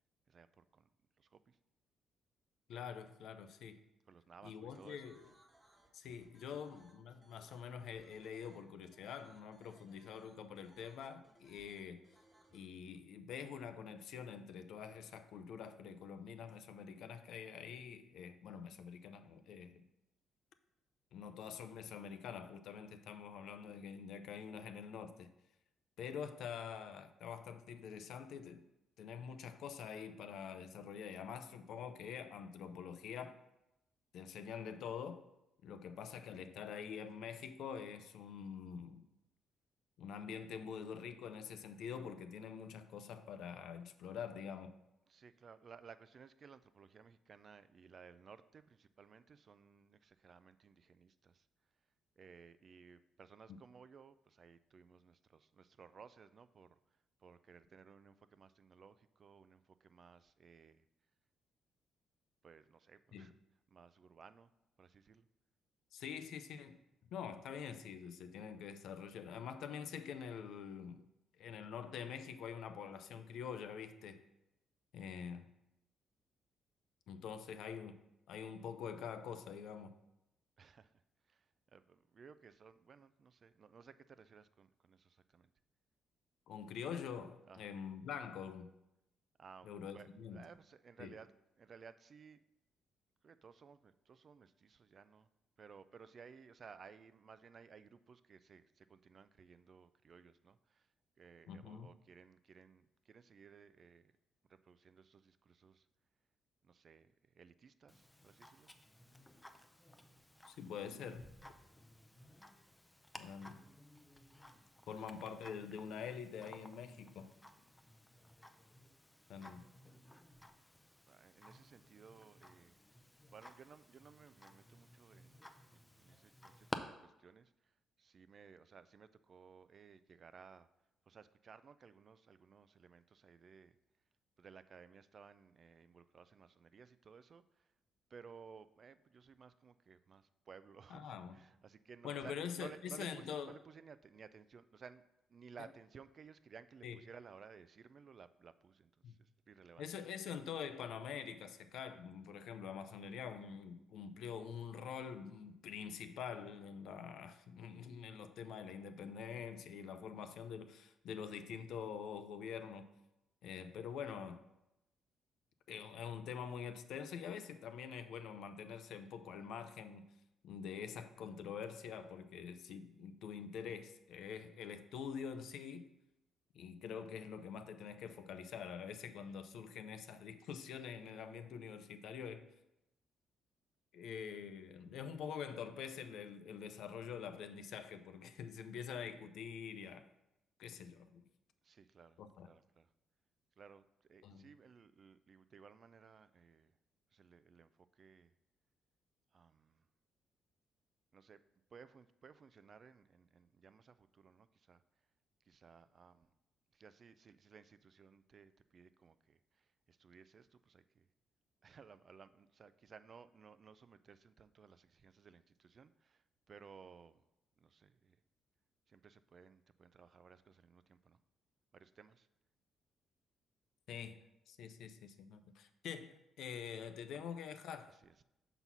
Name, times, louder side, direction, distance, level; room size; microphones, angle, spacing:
voice 1, 0.3-0.9 1.2-1.6 4.1-5.1 6.5-6.6 45.1-51.5 52.2-56.8 57.2-60.9 62.4-63.4 63.7-64.5 64.8-65.3 80.6-81.0 81.3-85.5 87.5-87.7 89.4-91.3 91.6-92.4 93.2-95.3 95.6-100.9 101.2-104.1 104.5-105.9 106.6-108.7 114.9-115.0 121.1-122.8 123.3-125.4 125.7-130.7 131.1-133.8 134.4-137.7 138.1-145.0 145.3-149.9 191.6-192.9 193.6-196.7 197.1-198.3 199.3-199.8 201.1-201.4 201.7-204.8 205.4-206.3 206.7-211.1 211.6-217.2 217.6-218.2 218.9-221.2 221.7-222.3 227.1-227.3 227.9-228.2, right 6 dB, 50° right, 0.3 m, -59 dB
voice 2, 2.7-3.8 4.4-5.3 5.9-12.0 12.5-19.9 21.1-25.3 26.0-28.7 29.0-33.4 34.1-35.2 35.6-39.0 40.0-44.7 53.5-53.6 63.1-63.3 65.9-66.8 67.1-71.0 71.4-74.2 74.9-75.5 77.1-80.0 86.5-88.7 89.6-90.4 91.0-91.1 101.5-101.9 110.4-111.3 113.2-113.6 114.9-117.3 119.3-119.6 140.9-141.3 142.0-143.5 145.6-145.7 146.8-147.0 149.0-149.1 149.8-162.9 163.4-164.4 165.7-170.1 170.4-175.9 176.5-182.5 183.9-190.1 190.6-191.2 192.2-192.5 194.2-194.5 223.9-224.2 224.5-227.9, left 7 dB, 80° left, 0.5 m, -46 dB
sound 1, 4.7-12.6, right 1 dB, 10° right, 1.5 m, -67 dB
Tick-tock, 107.9-126.8, left 1 dB, 10° left, 0.5 m, -55 dB
5.6 x 4.0 x 5.9 m
cardioid pair, 90°, 0 cm